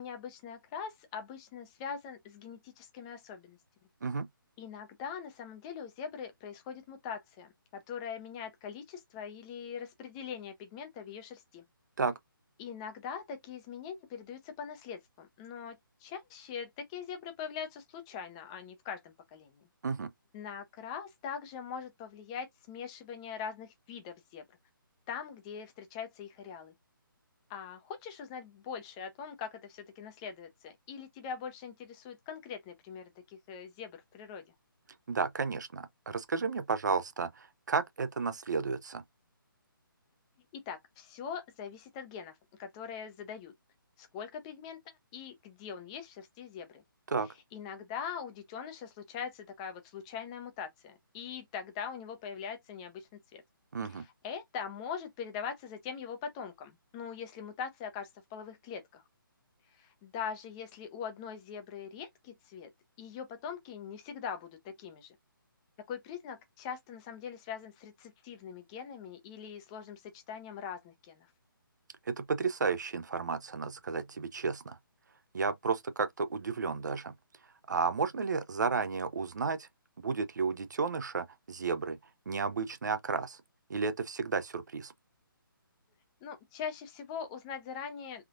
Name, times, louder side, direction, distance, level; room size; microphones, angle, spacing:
voice 1, 0.0-3.6 4.6-11.6 12.6-19.6 20.3-24.4 25.1-26.7 27.5-34.4 40.5-43.5 44.0-46.8 47.5-53.4 53.9-59.0 59.7-62.7 63.0-65.1 65.9-71.3 86.2-88.2, left 7 dB, 15° left, 0.5 m, -42 dB
voice 2, 35.1-39.0 47.1-47.3 53.7-54.0 72.1-74.8 75.3-77.1 77.7-79.7 80.0-82.0 82.3-83.4 83.7-84.9, right 5 dB, 55° right, 0.4 m, -32 dB
3.4 x 2.5 x 2.4 m
figure-of-eight pair, 140°, 12 cm